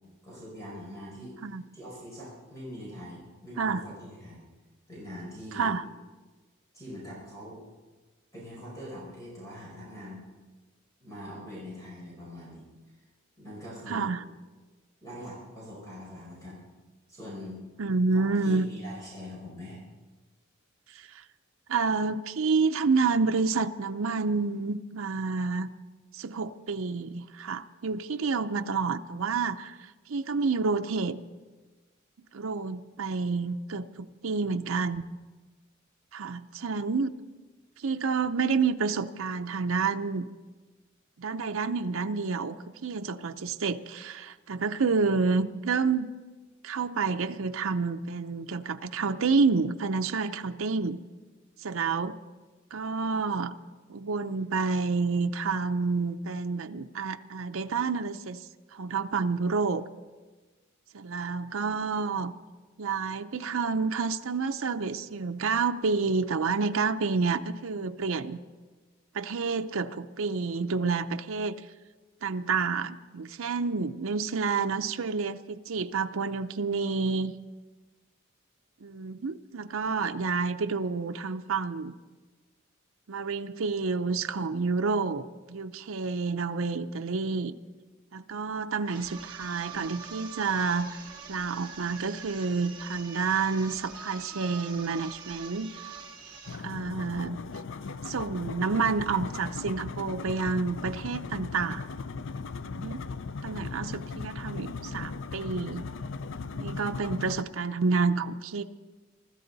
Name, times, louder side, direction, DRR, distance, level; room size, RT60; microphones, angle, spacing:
voice 1, 0.2-1.3 1.7-4.4 4.9-5.7 6.7-7.6 8.3-10.2 11.0-12.7 13.4-14.1 15.0-16.6 17.1-17.6 18.1-19.8, left 1 dB, 15° left, -6 dB, 5.2 m, -43 dB
voice 2, 5.5-5.8 13.9-14.2 17.8-18.7 20.9-21.2 21.7-25.7 26.1-31.2 32.3-35.0 36.1-37.1 37.8-40.3 41.2-42.6 42.8-46.1 46.6-51.0 51.6-52.2 52.7-53.5 53.9-58.4 58.7-59.8 60.9-62.3 62.8-68.4 69.1-71.6 72.2-77.3 78.8-81.9 83.1-87.5 88.1-91.0 91.3-95.7 96.6-97.4 98.1-101.9 102.7-103.0 103.4-105.8 106.6-108.6, right 4 dB, 75° right, 7 dB, 0.6 m, -29 dB
sound 1, 88.8-96.7, right 6 dB, 20° right, 1.9 m, -44 dB
sound 2, 96.5-107.4, left 4 dB, 65° left, 0.5 m, -37 dB
24.0 x 13.5 x 4.0 m, 1.3 s
head